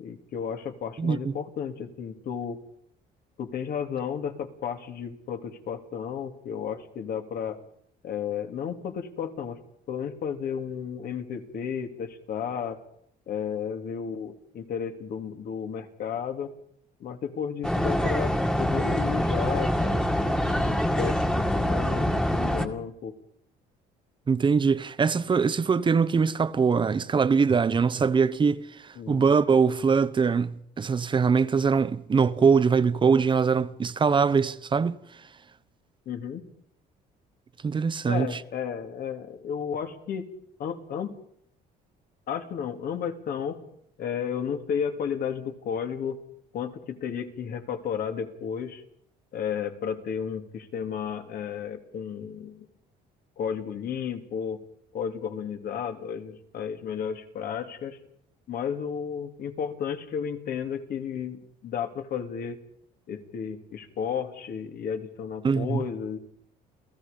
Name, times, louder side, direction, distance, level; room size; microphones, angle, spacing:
voice 1, 0.0-2.6 3.4-7.6 8.0-9.6 9.9-12.8 13.3-16.5 17.0-23.1 29.0-29.2 36.1-36.4 38.1-40.3 40.6-41.1 42.3-43.6 44.0-46.2 46.5-48.8 49.3-52.7 53.4-54.6 54.9-58.0 58.5-62.6 63.1-66.2, left 7 dB, 60° left, 2.8 m, -33 dB
voice 2, 1.0-1.3 24.3-35.0 37.6-38.4 65.4-65.8, right 5 dB, 30° right, 1.0 m, -23 dB
sound 1, 17.6-22.7, equal, 5° left, 2.0 m, -25 dB
29.5 x 17.0 x 5.3 m
cardioid pair, 110°, 17 cm